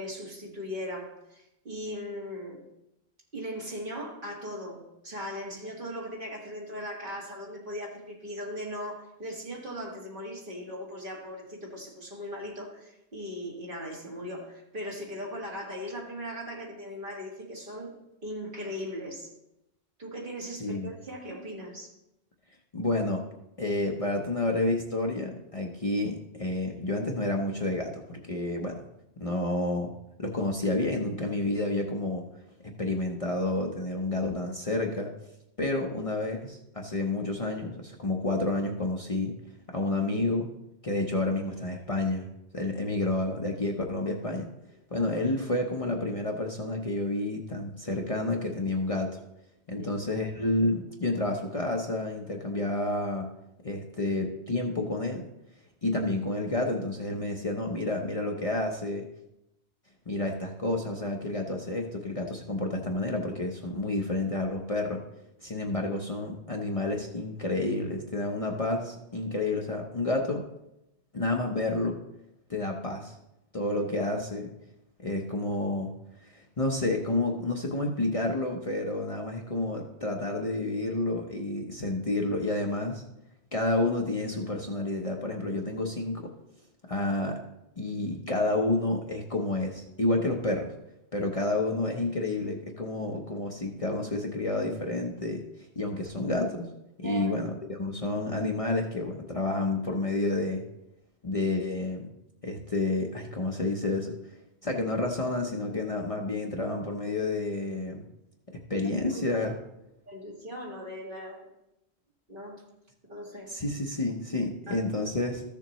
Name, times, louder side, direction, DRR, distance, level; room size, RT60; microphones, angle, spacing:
voice 1, 0.0-2.6 3.3-17.9 18.2-19.3 20.0-21.9 44.9-45.1 49.8-49.9 97.0-97.4 109.0-109.4 110.1-111.5 112.3-112.6 113.1-113.5 114.7-114.8, equal, 50° right, -2 dB, 2.0 m, -39 dB
voice 2, 20.6-20.9 22.7-23.2 23.6-28.8 29.2-29.9 30.2-32.2 32.8-35.1 35.6-39.3 39.7-40.5 40.8-42.3 42.5-44.5 44.9-49.2 49.7-53.3 53.6-55.2 55.8-59.1 60.1-65.0 65.4-70.4 71.1-72.0 72.5-73.2 73.5-74.5 75.0-75.9 76.2-83.0 83.5-86.3 86.9-87.4 87.8-90.7 91.1-96.7 97.0-100.6 101.2-102.1 102.4-104.3 104.6-108.0 108.7-109.6 113.5-115.4, left 2 dB, 35° left, 1 dB, 0.8 m, -30 dB
14.0 x 6.8 x 3.0 m, 0.87 s
omnidirectional pair, 1.1 m